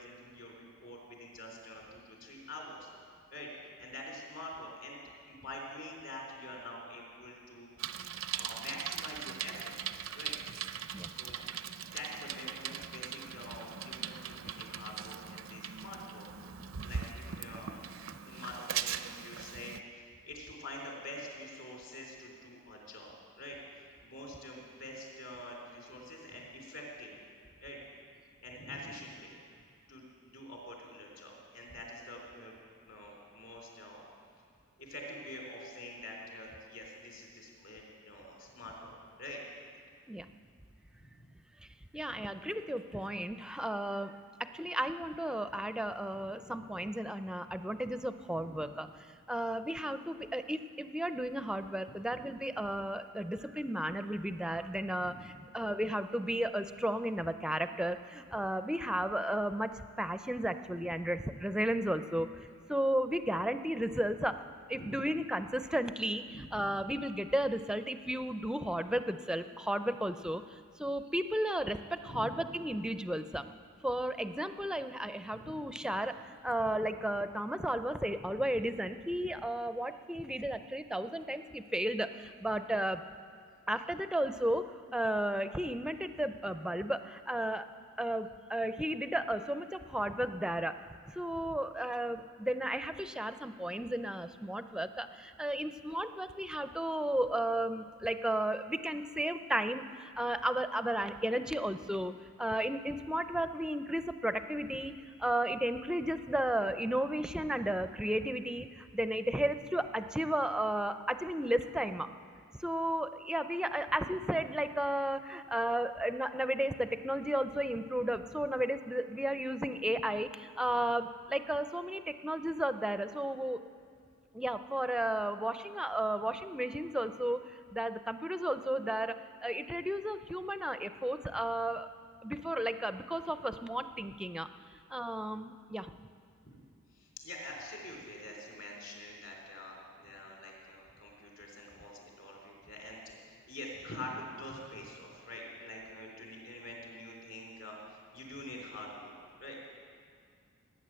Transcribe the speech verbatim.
presenting your report within just uh, two to three hours, right? And that is smart work, and by doing that you are now able to uh, maximize your effort, right? Yeah. So that's the most basic uh, thing to be hard work and the smart work. Like if, uh, in my opinion, you say it's to find the best resources to do a job, right? Most uh, best uh, resources and effective, right, and efficiently to do a particular job, and that is the uh, uh, most uh, effective way of saying that uh, yes, this is this uh, you know, smart work, right? Yeah. Yeah, I agree with your point. Uh, actually, I want to add uh, uh, some points and on, uh, advantages of hard work. Uh, uh, we have to be, uh, if, if we are doing a hard work, there will be uh, a disciplined manner will be there. Then uh, uh, we have to be uh, strong in our character. Uh, we have uh, much passions actually and res- resilience also. So we guarantee results. Uh, if doing it consistently, uh, we will get a result if you do hard work itself, hard work also. So people uh, respect hardworking individuals. Uh, For example, I, I have to share uh, like uh, Thomas Alva, Alva Edison. He uh, what he did is actually thousand times he failed, but uh, after that also uh, he invented the uh, bulb. Uh, uh, uh, he did uh, so much of hard work there. So uh, then I have to share some points in uh, smart work. Uh, in smart work, we have to um, like uh, we can save time, uh, our our energy also. Uh, in in smart work, we increase the productivity. Uh, it encourages the innovation and uh, creativity. Then it helps to achieve uh, uh, achieving less time. So yeah, we uh, as you said, like uh, uh, no- nowadays the technology also improved. uh, So nowadays th- we are using A I. Uh, like uh, so many technologies are there. So yeah, for uh, washing uh, uh, washing machines also, that the computers also there. Uh, it reduces human uh, efforts uh, before like uh, because of a smart thinking. Uh, um, yeah. Yeah, absolutely. As you mentioned that uh, uh, like uh, computers and all, it all reply. And yes, hard work does pays off, right? Like uh, to ne- invent a new thing, uh, you do need hard work, right?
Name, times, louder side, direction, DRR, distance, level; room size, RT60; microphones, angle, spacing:
voice 1, 0.0-2.9 3.3-3.5 3.8-5.0 5.3-8.1 8.3-9.7 10.1-10.4 11.1-11.4 11.8-16.5 16.8-17.7 18.3-23.1 23.4-23.6 24.0-27.1 27.6-27.8 28.4-29.3 29.9-32.5 32.8-34.0 34.8-39.4 42.1-42.2 55.0-55.1 64.8-65.0 66.6-66.7 71.2-71.3 72.1-72.3 75.4-75.6 136.4-136.5 136.9-149.6, left 1 dB, 65° left, 0 dB, 3.7 m, -46 dB
Bicycle, 7.8-19.8, right 8 dB, 75° right, 0.6 m, -40 dB
voice 2, 41.9-44.1 44.4-48.9 49.3-55.1 55.5-64.4 64.7-66.3 66.5-73.4 73.8-83.0 83.7-87.7 88.0-90.8 91.1-102.1 102.4-112.1 112.6-123.6 124.3-129.2 129.4-131.9 132.2-135.9, right 1 dB, 5° right, 10 dB, 0.4 m, -34 dB
18.0 x 9.4 x 7.6 m, 2.2 s
head